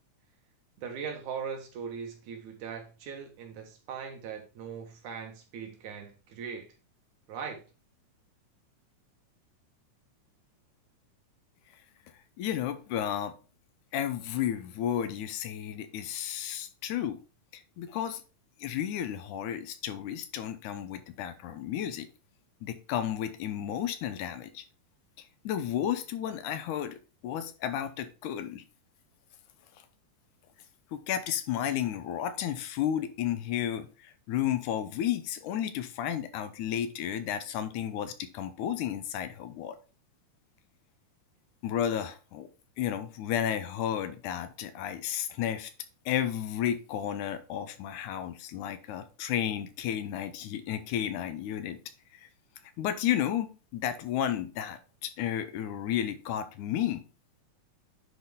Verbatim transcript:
The real horror stories give you that chill in the spine that no fan speed can create, right? You know, uh, every word you said is true because real horror stories don't come with background music, they come with emotional damage. The worst one I heard was about a girl who kept smiling rotten food in her room for weeks only to find out later that something was decomposing inside her wall. Brother, you know, when I heard that, I sniffed every corner of my house like a trained K nine, K nine unit. But you know, that one that uh, really got me.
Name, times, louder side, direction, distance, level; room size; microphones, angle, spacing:
voice 1, 0.8-6.7 7.3-7.6, right 6 dB, 70° right, 2.8 m, -40 dB
voice 2, 12.4-13.4 13.9-17.2 17.5-18.2 18.6-22.1 22.6-24.6 25.2-28.6 30.9-39.8 41.6-42.5 42.8-45.7 46.1-51.8 52.1-52.3 52.8-57.0, left 10 dB, 75° left, 2.2 m, -32 dB
10.0 x 4.7 x 3.6 m
omnidirectional pair, 3.7 m